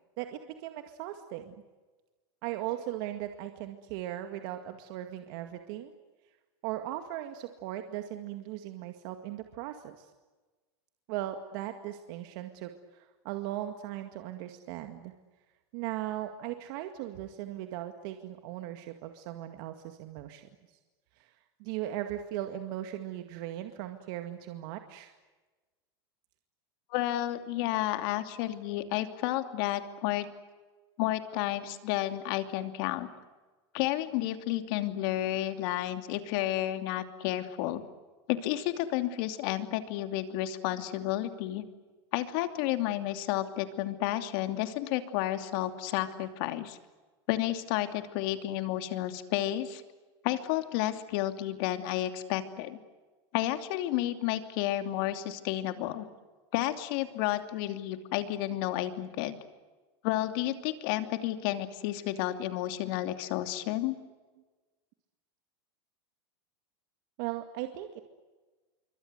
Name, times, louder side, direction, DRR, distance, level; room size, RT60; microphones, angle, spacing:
voice 1, 0.2-1.5 2.4-5.9 6.6-10.1 11.1-15.1 15.7-20.4 21.2-21.3 21.6-25.1 67.2-68.0, right 13 dB, 60° right, 6 dB, 2.1 m, -38 dB
voice 2, 26.9-30.3 31.0-33.1 33.7-37.8 38.3-41.6 42.1-46.8 47.3-49.8 50.2-52.8 53.3-56.1 56.5-59.4 60.0-64.0, left 14 dB, 60° left, 8 dB, 2.8 m, -31 dB
26.5 x 24.5 x 8.0 m, 1.3 s
supercardioid pair, 130°, 14 cm